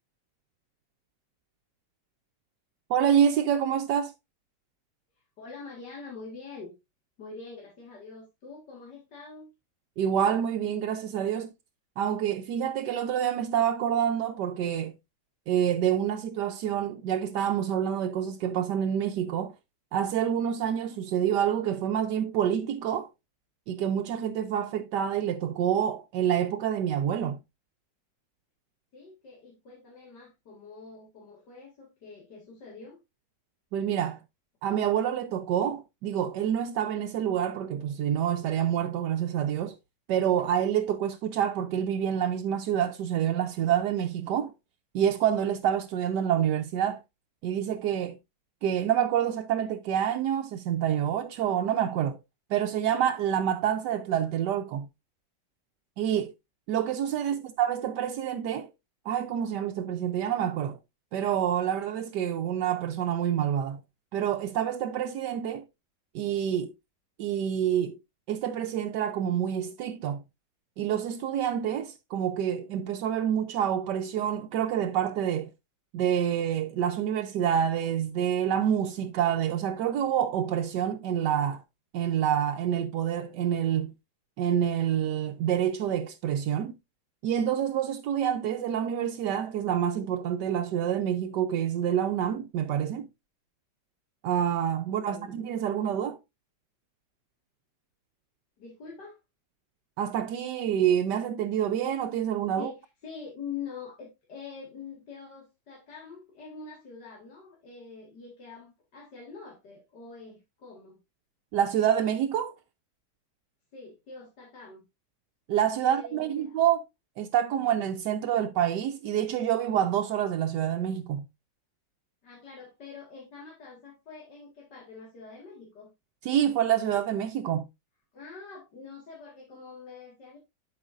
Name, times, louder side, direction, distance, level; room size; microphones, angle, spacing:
voice 1, 2.9-4.1 10.0-11.5 12.0-14.9 15.5-19.5 19.9-23.1 23.7-27.4 33.7-34.2 34.6-39.8 40.1-44.5 44.9-47.0 47.4-48.2 48.6-52.2 52.5-54.9 56.0-56.3 56.7-58.7 59.1-60.8 61.1-63.8 64.1-65.6 66.1-66.7 67.2-68.0 68.3-70.2 70.8-75.5 75.9-81.6 81.9-83.9 84.4-86.7 87.2-93.1 94.2-96.2 100.0-102.7 111.5-112.5 115.5-116.8 117.2-121.2 126.2-127.7, right 9 dB, 80° right, 1.2 m, -27 dB
voice 2, 5.2-6.7 7.2-9.5 28.9-33.0 57.2-57.5 94.9-95.3 98.6-99.2 102.6-111.0 113.7-114.8 115.8-116.6 122.2-125.9 128.1-130.4, left 5 dB, 70° left, 2.4 m, -45 dB
12.0 x 5.4 x 2.5 m
omnidirectional pair, 1.9 m